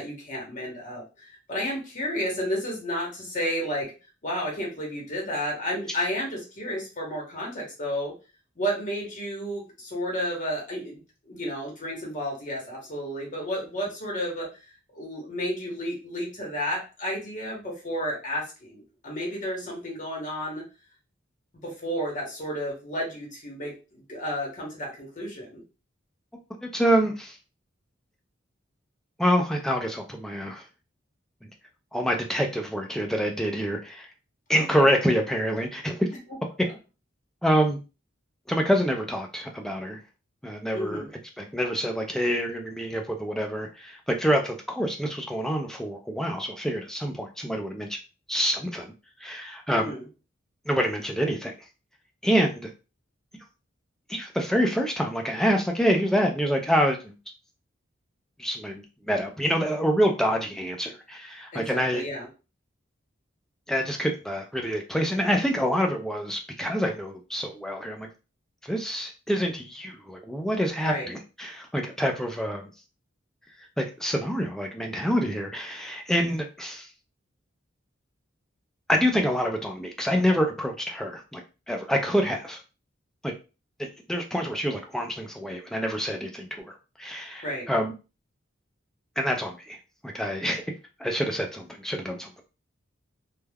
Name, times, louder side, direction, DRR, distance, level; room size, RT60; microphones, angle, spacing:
voice 1, 0.0-3.9 4.2-8.1 8.6-11.0 11.2-14.6 14.9-20.6 21.6-25.6 34.5-34.9 40.7-41.1 49.7-50.1 61.5-62.3 70.8-71.1 87.4-87.7, equal, 40° left, -2 dB, 0.9 m, -32 dB
voice 2, 26.6-27.4 29.2-30.6 31.9-34.1 34.5-36.1 37.4-37.8 38.5-40.0 40.4-41.0 41.4-48.0 48.3-48.9 49.2-49.9 50.7-51.5 52.2-52.7 54.1-57.1 58.4-62.0 63.7-68.1 68.6-72.6 73.8-76.9 78.9-81.4 81.7-82.6 83.2-83.3 84.1-87.9 89.2-89.8 90.0-90.6 91.0-92.4, equal, 5° left, 2 dB, 0.4 m, -26 dB
3.3 x 2.2 x 2.2 m, 0.31 s
head